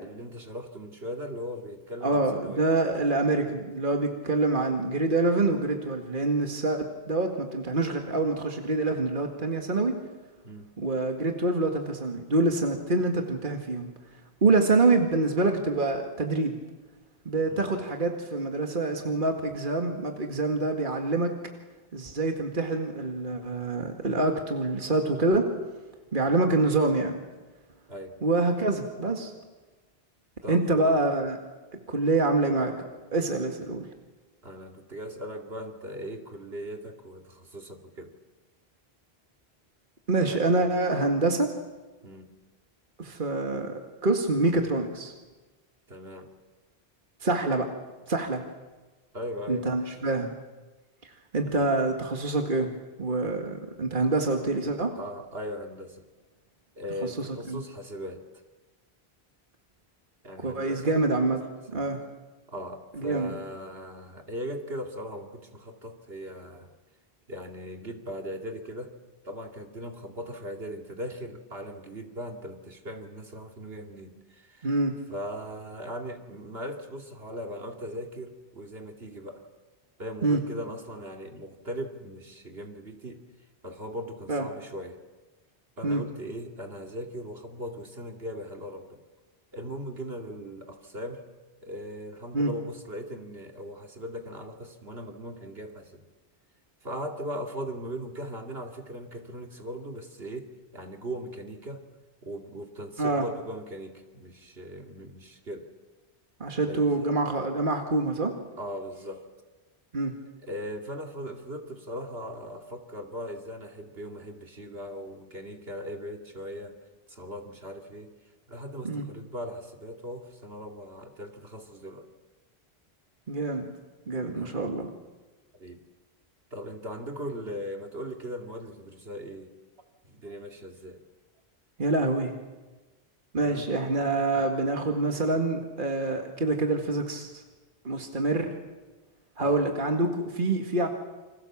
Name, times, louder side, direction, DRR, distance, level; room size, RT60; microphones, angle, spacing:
voice 1, 0.0-2.7 10.4-10.7 17.5-17.7 26.3-26.4 27.9-28.2 30.4-31.0 34.4-38.2 40.2-40.4 42.0-42.3 45.9-46.3 49.1-49.9 51.5-51.7 54.9-56.0 56.8-58.2 60.2-61.0 61.7-61.9 62.5-66.7 67.3-68.9 69.2-74.7 75.1-79.4 80.0-83.2 83.6-85.0 85.8-89.0 89.5-91.3 91.6-96.1 96.8-101.9 102.2-105.7 106.6-107.1 108.6-109.3 110.4-116.8 117.1-118.1 118.5-122.1 124.3-124.6 125.6-125.8 126.5-129.5 130.0-131.0 133.4-133.7 134.3-134.4 139.4-139.7, equal, 70° right, 3 dB, 2.7 m, -39 dB
voice 2, 2.0-9.9 10.8-13.9 14.4-16.6 17.3-21.3 21.9-25.5 26.1-27.2 28.2-29.3 30.5-31.4 31.9-32.7 33.1-33.9 40.1-41.5 43.0-45.1 47.2-47.7 48.1-48.4 49.5-50.3 51.3-52.7 53.0-54.9 57.0-57.6 60.4-61.4 61.7-62.0 63.0-63.3 74.6-74.9 80.2-80.4 84.3-84.5 85.8-86.0 92.3-92.5 103.0-103.2 106.4-108.3 109.9-110.1 118.8-119.0 123.3-123.7 124.1-124.9 131.8-132.3 133.3-137.3 137.8-138.5 139.4-140.9, right 2 dB, 55° right, 3 dB, 2.2 m, -26 dB
29.0 x 25.5 x 7.4 m, 1.2 s
omnidirectional pair, 1.1 m